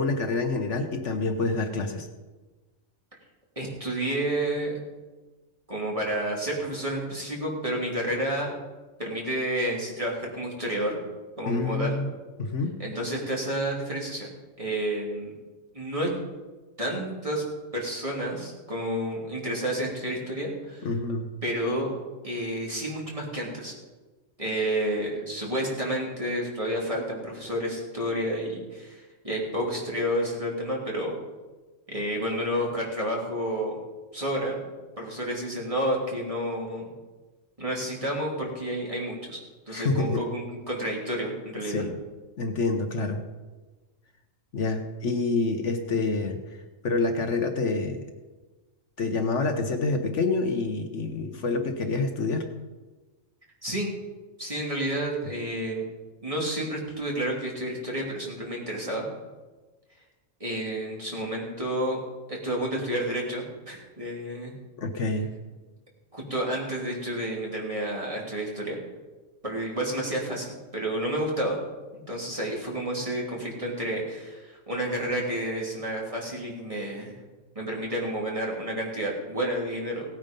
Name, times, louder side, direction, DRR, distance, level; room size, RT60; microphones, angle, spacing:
voice 1, 0.0-2.1 11.5-12.1 12.4-12.8 20.8-21.3 39.7-40.2 41.6-42.0 42.4-43.2 44.5-46.4 46.8-48.1 49.0-52.5 64.8-65.3, left 3 dB, 65° left, 6 dB, 1.3 m, -27 dB
voice 2, 3.6-4.8 5.7-8.5 9.0-11.0 11.4-11.9 12.8-14.3 14.6-15.3 15.7-16.1 16.8-17.4 17.7-20.9 21.4-21.9 22.2-23.7 24.4-31.1 31.9-33.8 34.1-34.7 35.0-36.9 37.6-39.4 39.7-41.8 53.6-53.9 54.4-55.8 56.2-59.1 60.4-62.0 62.3-64.5 66.1-68.8 69.4-71.6 72.1-77.1 77.5-80.1, right 1 dB, 25° right, -3 dB, 3.0 m, -30 dB
17.5 x 8.9 x 5.3 m, 1.2 s
omnidirectional pair, 1.4 m